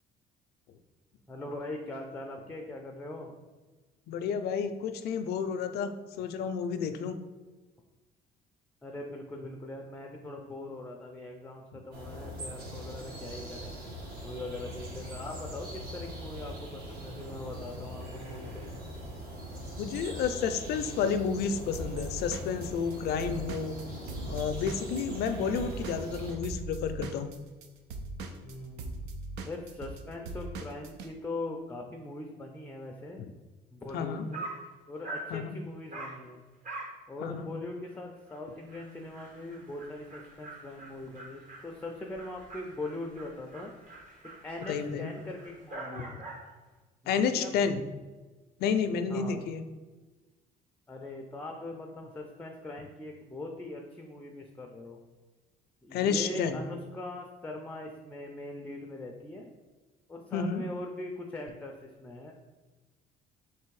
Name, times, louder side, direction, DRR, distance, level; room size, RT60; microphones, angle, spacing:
voice 1, 1.3-3.4 8.8-13.7 14.2-18.7 28.4-29.0 29.5-33.2 33.7-34.5 34.9-36.4 37.1-43.7 44.4-46.2 47.2-47.8 49.1-49.5 50.9-55.0 55.8-59.5 60.1-62.3, left 2 dB, 10° left, 2 dB, 0.4 m, -41 dB
voice 2, 4.1-7.2 19.8-23.7 24.3-27.3 33.2-33.3 33.9-34.3 35.3-35.6 37.2-37.5 44.7-45.1 47.1-47.8 48.6-49.6 55.9-56.6 60.3-60.6, left 6 dB, 70° left, 9 dB, 0.4 m, -31 dB
sound 1, 11.9-26.3, equal, 70° right, 1.4 m, -41 dB
Drum kit / Drum, 21.7-25.3 25.5-31.1, right 2 dB, 85° right, 0.5 m, -40 dB
Dog, 34.0-34.1 34.3-34.7 35.0-35.3 35.9-36.2 36.6-37.0 37.3-37.4 37.8-37.9 38.3-38.4 38.7-46.5, right 2 dB, 50° right, 1.1 m, -45 dB
3.4 x 3.0 x 4.7 m, 1.3 s
cardioid pair, 110°, 17 cm